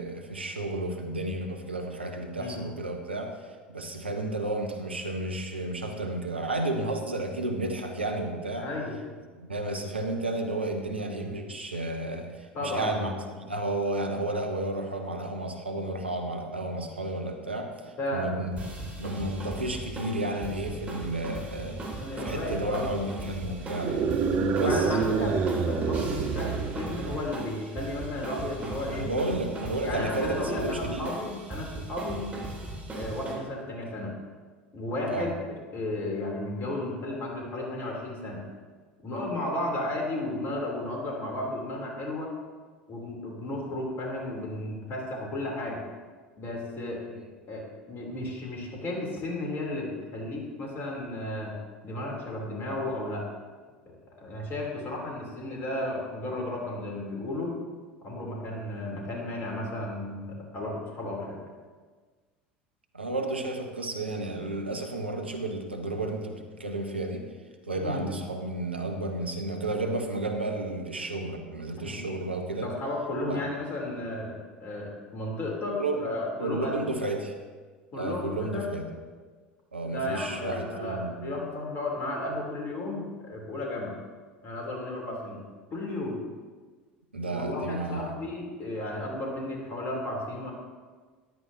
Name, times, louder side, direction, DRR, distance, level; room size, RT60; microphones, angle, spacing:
voice 1, 0.0-8.7 9.4-18.6 19.0-21.8 22.2-24.1 24.6-25.0 28.9-31.1 32.1-32.4 35.1-35.3 47.2-47.3 62.9-67.3 67.7-72.7 73.3-73.4 75.8-76.0 76.4-77.3 77.9-78.8 79.7-81.2 87.1-88.1, right 2 dB, 85° right, 4 dB, 1.0 m, -32 dB
voice 2, 8.6-9.0 12.5-13.1 18.0-18.3 22.0-22.8 24.5-29.1 29.8-32.3 32.9-34.1 34.7-38.4 39.0-42.3 42.9-45.8 46.4-47.0 47.5-51.5 51.8-53.2 54.2-57.6 58.0-61.4 67.7-68.0 71.8-72.0 72.5-76.7 77.9-78.7 79.8-84.0 84.4-85.4 85.7-86.2 87.2-90.5, left 1 dB, 40° left, -1 dB, 3.4 m, -33 dB
sound 1, 18.6-33.3, right 2 dB, 25° right, 3.5 m, -38 dB
sound 2, 23.7-27.3, right 5 dB, 40° right, 0.9 m, -27 dB
13.5 x 11.5 x 2.8 m, 1.5 s
figure-of-eight pair, 75°, 6 cm